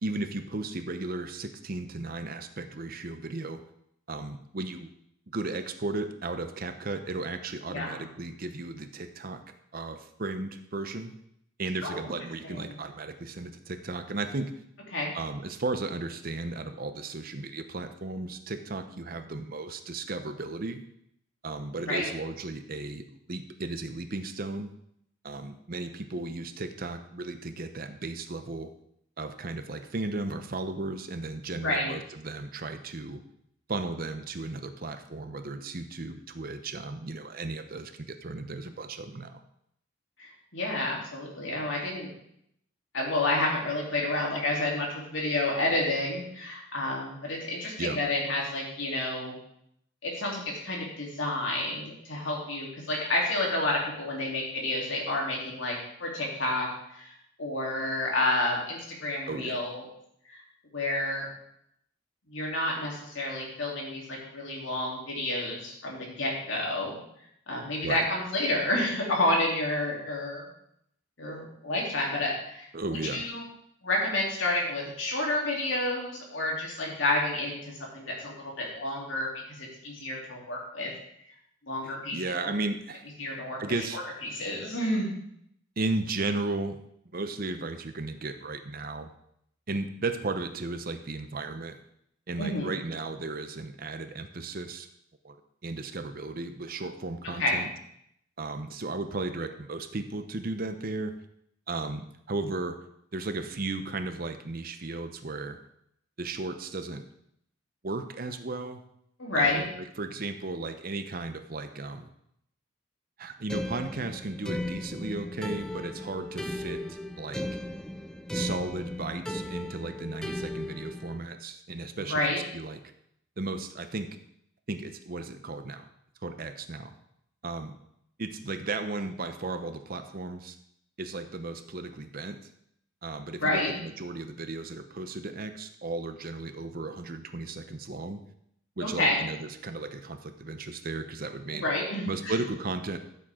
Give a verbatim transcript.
even if you post a regular sixteen to nine aspect ratio video, um, when you go to export it out of CapCut, it'll actually Yeah. automatically give you the TikTok uh, framed version. And there's like a Oh, button where you can like interesting. automatically send it to TikTok. And I think, Okay. um, as far as I understand, out of all the social media platforms, TikTok you have the most discoverability, um, but it is Right. largely a leap. It is a leaping stone. Um, many people use TikTok really to get that base level of kind of like fandom or followers, and then generally Right. most of them try to funnel them to another platform, whether it's YouTube, Twitch, um, you know, any of those can get thrown in. There's a bunch of them now. Yeah, absolutely. Oh, I didn't I well, I haven't really played around, like I said, much with video editing, um, but it's interesting Yep. that it has, like, you know it sounds like it's kind of designed to help you, because, like, I feel like a lot of people, when they make videos, they are making, like, for TikTok or, um, Instagram Oh yeah. Reels, where you're not necessarily filming these, like, really long videos from the get-go. Uh, maybe that Right. comes later on in your your your lifetime, but, uh, Oh would yeah. you recommend starting with shorter videos or just, like, diving into something that's a little bit longer because it's easier to work with longer pieces Yeah. I and mean, easier to work I with guess shorter pieces? in general, most of the advice you're going to get right now, and that's part of it too, is like the environment. And like Mhm. right now, there is an added emphasis on in discoverability with short form Okay. content. Um, so I would probably direct most people to do that there. Um, however, there's like a few kind of like niche fields where the shorts doesn't work as well. Uh, Right. like for example, like any kind of like um, you know, podcasts can do it decently okay, but it's hard to fit like solid bites into like the ninety second video formats. And especially if you Right. see like the most, I think, I think it's, what is it called now? It's called X now. Um, it's like that one by far of all the platforms is like the most politically bent. Uh, but if you look at Right. the majority of the videos that are posted to X, all are generally over one hundred twenty seconds long, which like, you Okay. know, there's kind of like a conflict of interest there because that would mean Right. most political content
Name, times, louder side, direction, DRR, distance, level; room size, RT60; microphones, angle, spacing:
voice 1, 0.0-3.6 4.1-4.9 5.3-9.4 9.7-11.1 11.6-14.5 15.1-20.8 21.4-24.7 25.2-28.7 29.2-33.2 33.7-39.4 47.8-48.0 59.3-59.6 67.8-68.0 72.7-73.3 81.8-83.0 83.6-84.0 85.8-86.8 87.1-89.1 89.7-91.8 92.3-94.9 95.2-95.4 95.6-97.7 98.4-101.1 101.7-102.8 103.1-105.6 106.2-107.0 107.8-108.8 109.3-112.1 113.2-117.4 118.3-122.8 123.4-124.1 124.7-125.9 126.2-126.9 127.4-127.8 128.2-130.6 131.0-132.4 133.0-138.2 138.8-141.7 142.1-143.0, right 3 dB, 45° right, 8 dB, 0.7 m, -35 dB
voice 2, 7.7-8.1 11.8-12.0 12.5-12.8 14.9-15.1 21.8-22.1 31.5-31.9 40.2-42.1 42.9-49.3 50.0-57.1 57.4-59.8 60.3-60.4 60.7-61.2 62.3-67.0 67.5-70.5 71.2-73.4 73.8-79.3 79.6-80.9 81.7-82.2 83.2-83.6 83.9-85.1 92.4-92.7 97.2-97.6 109.2-109.6 121.9-122.4 133.3-133.7 138.8-139.2 141.5-142.3, left 1 dB, 65° left, -2 dB, 3.3 m, -30 dB
sound 1, 113.5-121.2, left 1 dB, 5° left, 0.4 m, -36 dB
14.0 x 7.7 x 3.7 m, 0.72 s
head